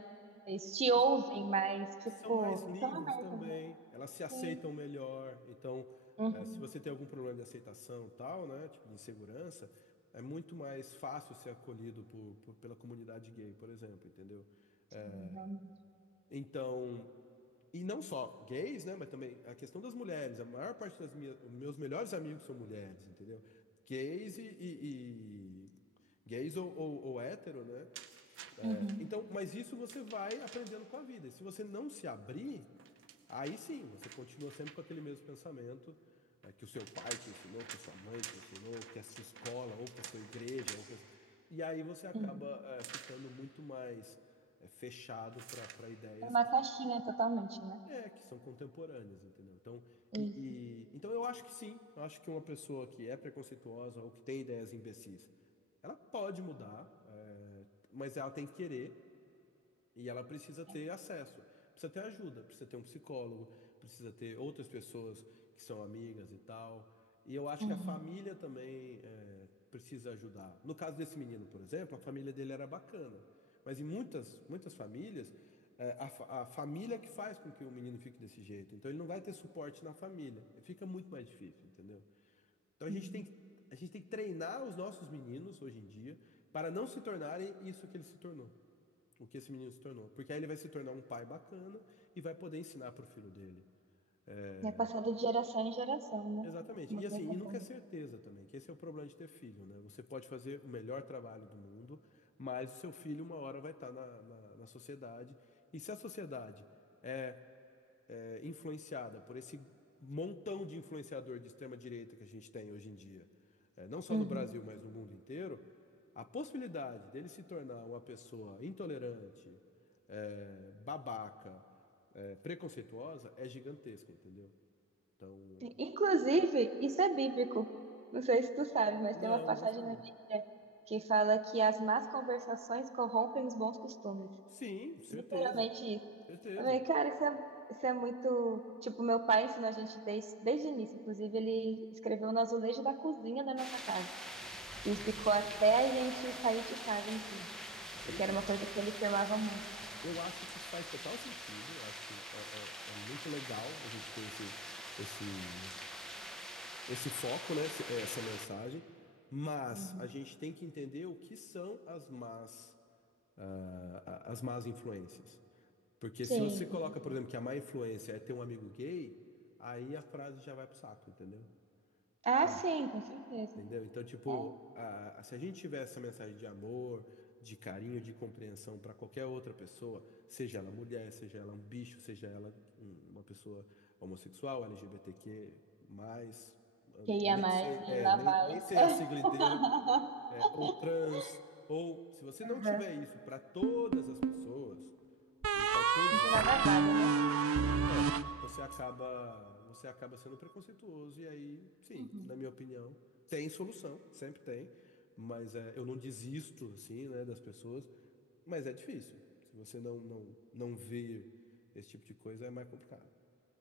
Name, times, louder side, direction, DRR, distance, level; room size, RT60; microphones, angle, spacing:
voice 1, 0.5-3.6 4.3-4.6 6.2-6.6 15.1-15.6 28.6-29.0 42.1-42.3 46.2-47.8 50.1-50.4 67.6-67.9 82.9-83.2 94.6-96.5 96.9-97.6 114.1-114.4 125.6-127.7 128.1-130.0 130.3-130.5 130.9-134.3 135.1-136.0 136.6-137.4 137.8-144.1 144.8-147.5 148.2-149.6 159.7-160.0 166.3-166.6 172.2-173.5 174.3-174.5 187.1-190.1 190.4-190.7 191.1-191.2 192.4-192.8 196.2-197.1 202.0-202.3, right 4 dB, 30° right, 11 dB, 0.6 m, -33 dB
voice 2, 2.2-5.9 6.3-9.7 10.1-14.5 14.9-15.5 16.3-17.1 17.7-23.6 23.9-25.7 26.3-27.9 28.6-32.7 33.3-36.0 36.4-41.2 41.5-44.2 44.6-46.3 47.9-49.9 50.2-55.3 55.8-58.9 60.0-61.4 61.8-63.5 63.8-65.2 65.6-66.9 67.3-73.2 73.7-75.3 75.8-82.0 82.8-83.3 83.7-86.2 86.5-88.5 89.2-91.9 92.2-93.6 94.3-94.9 96.4-102.0 102.4-105.3 105.7-106.6 107.0-107.4 108.1-109.7 110.0-113.3 113.8-115.6 116.2-119.6 120.1-121.6 122.1-124.5 125.2-125.7 129.1-130.0 134.5-135.7 136.3-136.8 147.9-148.2 150.0-155.8 156.9-158.9 159.3-162.7 163.4-165.4 166.0-169.1 169.6-171.5 172.4-172.6 173.6-177.1 177.4-185.6 185.9-186.5 186.9-189.6 190.3-191.4 191.7-194.9 195.6-196.8 197.9-198.1 198.4-203.0 203.3-204.7 205.2-207.9 208.5-209.1 209.5-211.3 211.7-213.1, left 3 dB, 35° left, 12 dB, 0.5 m, -44 dB
sound 1, 27.9-29.0 29.8-31.0 32.8-35.0 36.4-41.1 42.8-43.2 45.3-45.8, right 9 dB, 60° right, 1.0 m, -50 dB
sound 2, 143.6-158.5, equal, ahead, 0.8 m, -46 dB
sound 3, 193.6-194.5 195.4-198.9, right 5 dB, 85° right, 0.6 m, -31 dB
23.5 x 18.5 x 8.4 m, 2.7 s
head